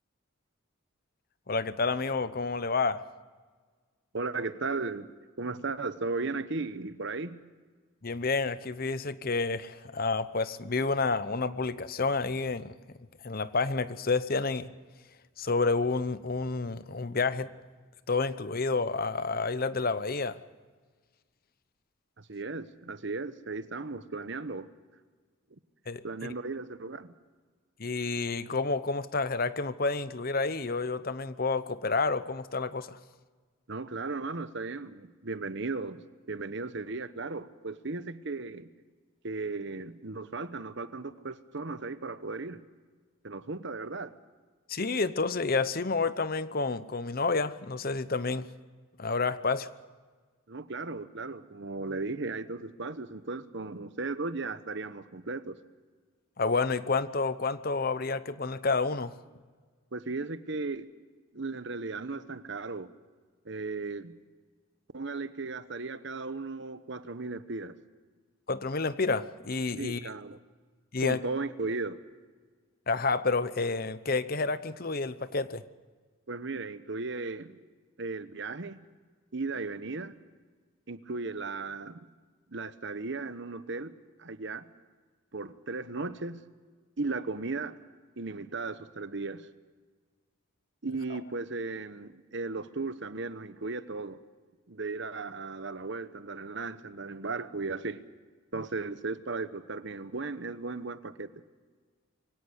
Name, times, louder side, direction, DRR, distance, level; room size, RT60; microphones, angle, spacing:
voice 1, 1.5-3.0 8.0-12.7 13.2-14.7 15.4-17.5 18.1-20.4 25.9-26.0 27.8-33.0 44.7-48.5 49.0-49.7 56.4-59.1 68.5-70.1 70.9-71.2 72.9-75.6, left 4 dB, 45° left, 14 dB, 0.8 m, -29 dB
voice 2, 4.1-5.1 5.4-7.4 22.2-24.7 26.0-27.1 33.7-36.0 36.3-38.7 39.2-42.6 43.2-44.2 50.5-55.6 59.9-60.9 61.3-62.9 63.4-64.2 64.9-67.8 69.8-70.4 71.0-72.0 76.3-77.6 78.0-78.8 79.3-80.1 80.9-82.1 82.5-84.7 85.3-86.4 87.0-87.8 88.2-89.5 90.8-94.2 94.7-98.1 98.5-101.4, right 3 dB, 55° right, 13 dB, 1.0 m, -36 dB
23.5 x 17.5 x 8.1 m, 1.4 s
head